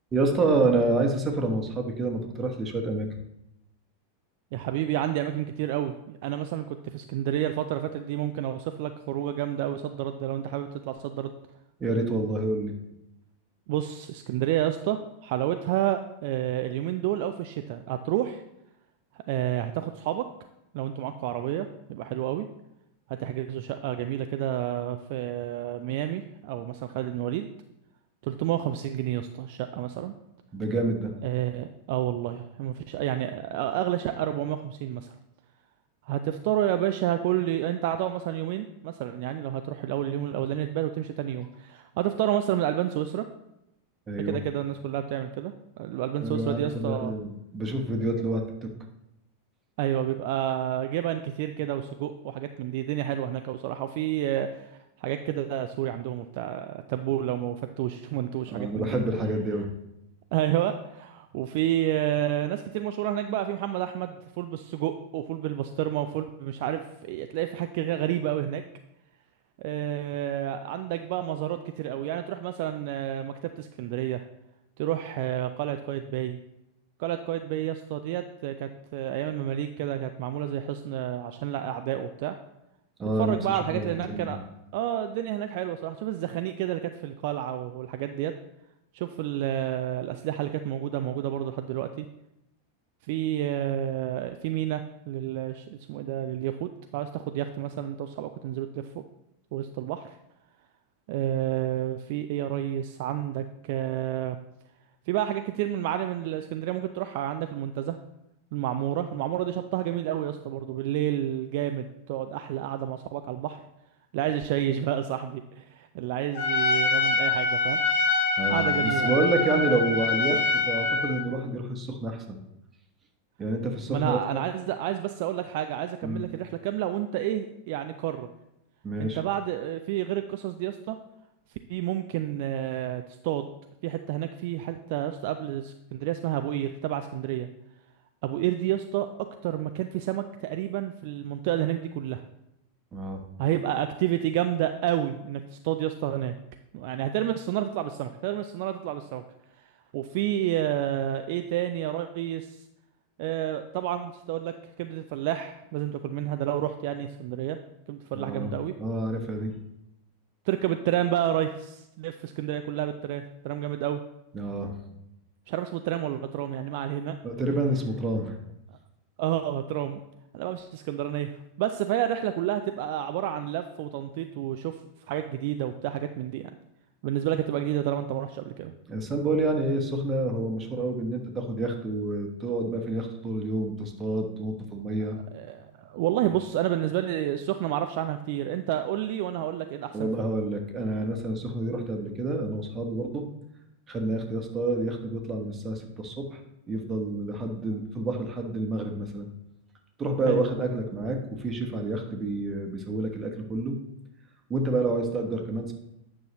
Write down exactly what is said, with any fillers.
يا اسطى، انا عايز اسافر انا واصحابي كده، ما تقترح لي شويه اماكن؟ يا حبيبي عندي اماكن كتير قوي. انا مثلا كنت في اسكندريه الفتره اللي فاتت دي، ممكن اوصف لك خروجه جامده قوي صد رد لو انت حابب تطلع صد رد. يا ريت والله، قول لي. بص اسكندريه يا اسطى حلاوتها آه، اليومين دول او في الشتاء هتروح، آه، هتاخد صحابك. لو انتوا معاكوا عربيه يبقى حلو قوي. هتحجزوا شقه جميله كده في ميامي او مثلا خالد بن وليد. تلتمية وخمسين جنيه يا اسطى الشقه مثلا. ده جامد ده. اه آه والله ما فيش يعني، اغلى شقه اربعمية وخمسين مثلا. هتفطروا يا باشا، كل انت هتقعد مثلا يومين مثلا، يعني لو هتروح الاول اليوم الاولاني تبات وتمشي تاني يوم. هتفطروا مثلا من البان سويسرا. ده كده ايوه. كده الناس كلها بتعمل كده. البان ايوه سويسرا دي يا عارف، انا اسطى. بشوف فيديوهات له على التيك توك. ايوه بيبقى جبن كتير كده وسجق وحاجات من دي، الدنيا حلوه هناك بصراحه. وفي آه، حاجات كده سوري عندهم وبتاع تبول لو فتوش منتوش حاجات انا من بحب دي. الحاجات دي قوي. ايوه. وفي آه، ناس كتير مشهوره هناك بقى، في محمد احمد فول بالسجق وفول بالبسطرمه وفول مش عارف إيه، تلاقي في حاجه غريبه قوي هناك. آه، عندك بقى مزارات كتير قوي، يعني تروح مثلا آه، مكتبة اسكندرية. تروح آه، قلعة قايتباي. قلعة قايتباي يا اسطى ديت كانت آه، أيام المماليك كده، كانت معمولة زي حصن آه، عشان لا أعداء وبتاع. اه تتفرج نفسي بقى على اشوفها الحاجات اللي هناك كان. برضه. اه الدنيا هناك حلوة صراحة. شوف الزخانيق كده اللي كانت في القلعة والحاجات ديت. شوف ال- آه، الأسلحة اللي كانت موجودة موجودة برضه لحد دلوقتي. في آه، في مينا لل اسمه ايه ده، لليخوت. لو عايز تاخد يخت مثلا انت واصحابك وتنزلوا تلفوا في وسط البحر. آه، في ايه يا ريس عندك آه، في بقى حاجات كتير من معالم الاسكندريه ممكن تروحها. عندك المنتزه، المعموره. المعموره دي شطها جميل قوي يا اسطى برضه، بالليل جامد، تقعد احلى قعده مع اصحابك على البحر. اللي عايز يشيش بقى يا صاحبي، اللي عايز يعمل اي حاجه فاهم. قعده آه بس بقول جميله. لك يعني، لو على اليخت فاعتقد ان الواحد يروح السخنه احسن. يعني انت في ما السخنه انا انا رحتها؟ عايز عايز بس اقول لك حاجه، عايز اكمل لك امم الرحله كامله وانت ايه يعني قرر. انت ماشي. بعد في غير القصص دي يا اسطى، في ممكن آه، تصطاد في حته هناك، في حته يا اسطى قبل اسكندريه اسمها ابو قير تبع اسكندريه. ابو قير دي يا اسطى اكتر مكان فيه سمك تقريبا في المنطقه اللي هناك دي كلها. اه هيبقى اكتيفيتي جامده قوي انك تصطاد يا اسطى هناك، يعني هترمي السناره تطلع بالسمك، هترمي السناره تطلع بالسمك. وفي آه، ايه تاني يا ريس. آه، طبعا نسيت اقول لك كبده الفلاح لازم تاكل منها، ده لو رحت يعني اسكندريه كبده الفلاح جامده اه قوي. اه عارفها دي. تركب الترام بقى يا ريس، تلف اسكندريه كلها بالترام، الترام جامد قوي. اه مش عارف اسمه الترام ولا الترام، يعني ما علينا. تقريبا اسمه ترام. اه ترام. انا بقى مش اسكندرانيه بس، فهي الرحله كلها هتبقى عباره عن لف وتنطيط وشوف حاجات جديده وبتاع حاجات من دي يعني. بالنسبه لك هتبقى جديده طالما انت ما رحتش قبل كده. الإنسان بيقول يعني إيه السخنة، هو مشهور أوي بإن أنت تاخد يخت وتقعد بقى في اليخت طول اليوم، تصطاد تنط في المية. آه، والله بص انا بالنسبه لي السخنه ما اعرفش عنها كتير، انت قول لي وانا هقول لك ايه الاحسن والله فيها. هقول لك، أنا مثلا السخنة دي رحت قبل كده أنا وأصحابي برضه. خدنا يخت يا اسطى، اليخت بيطلع من الساعة ستة الصبح، يفضل لحد في البحر لحد المغرب مثلا. تروح بقى حلو. واخد أكلك معاك، وفي شيف على اليخت بي... بيسوي لك الأكل كله. وأنت بقى لو عايز تأجر كمان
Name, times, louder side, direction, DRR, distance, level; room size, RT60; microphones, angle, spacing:
voice 1, 0.1-3.1 11.8-12.7 30.5-31.1 44.1-44.4 46.2-48.7 58.5-59.7 83.0-84.3 118.4-122.4 123.4-124.4 126.0-126.2 128.8-129.2 142.9-143.2 158.1-158.5 158.8-159.6 164.3-164.7 167.2-168.4 178.9-185.2 189.9-193.2 193.9-196.4 196.7-199.3 200.0-203.8 204.5-205.7, right 2 dB, 20° right, 4 dB, 1.2 m, -28 dB
voice 2, 4.5-11.3 13.7-18.4 19.1-20.2 20.7-22.5 23.1-27.5 28.2-30.1 31.2-35.2 36.1-43.2 44.3-47.1 49.8-59.0 60.3-68.6 69.6-74.2 74.8-76.4 77.0-82.4 83.2-84.4 84.7-88.3 88.9-92.1 93.0-99.0 99.5-100.2 101.1-104.4 105.1-108.0 108.5-113.6 114.1-117.8 118.5-119.2 123.9-128.3 129.0-131.0 131.7-133.4 133.8-137.5 138.2-139.1 139.4-142.2 143.4-146.3 146.7-149.2 149.9-152.6 153.2-157.6 157.9-158.7 160.5-164.0 165.5-167.1 169.2-170.0 170.3-174.8 175.1-176.5 177.0-178.7 185.3-190.1 200.3-200.4, right 12 dB, 50° right, 8 dB, 0.3 m, -30 dB
Trumpet, 116.4-121.3, left 3 dB, 50° left, 1.5 m, -25 dB
9.2 x 6.2 x 3.0 m, 0.86 s
figure-of-eight pair, 90°, 0 cm